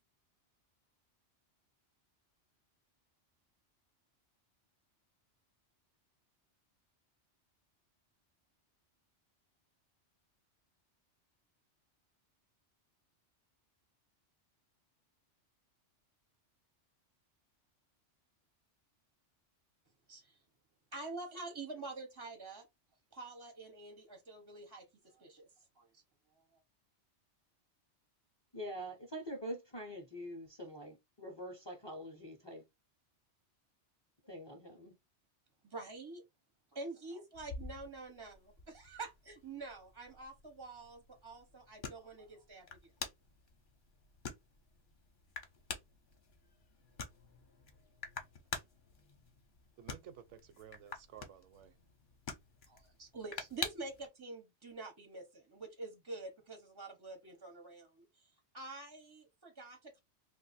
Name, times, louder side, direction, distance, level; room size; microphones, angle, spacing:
voice 1, 20.9-22.7 23.1-25.5 25.8-26.0 26.4-26.5 35.6-36.2 36.7-42.7 52.7-58.3 58.5-60.0, right 3 dB, 30° right, 0.4 m, -47 dB
voice 2, 28.5-32.6 34.2-34.9, equal, 35° left, 0.5 m, -45 dB
Base Lid Make-up, 37.3-54.1, left 4 dB, 50° left, 0.8 m, -48 dB
voice 3, 49.8-51.8, right 9 dB, 85° right, 0.9 m, -54 dB
2.5 x 2.2 x 4.0 m
omnidirectional pair, 1.2 m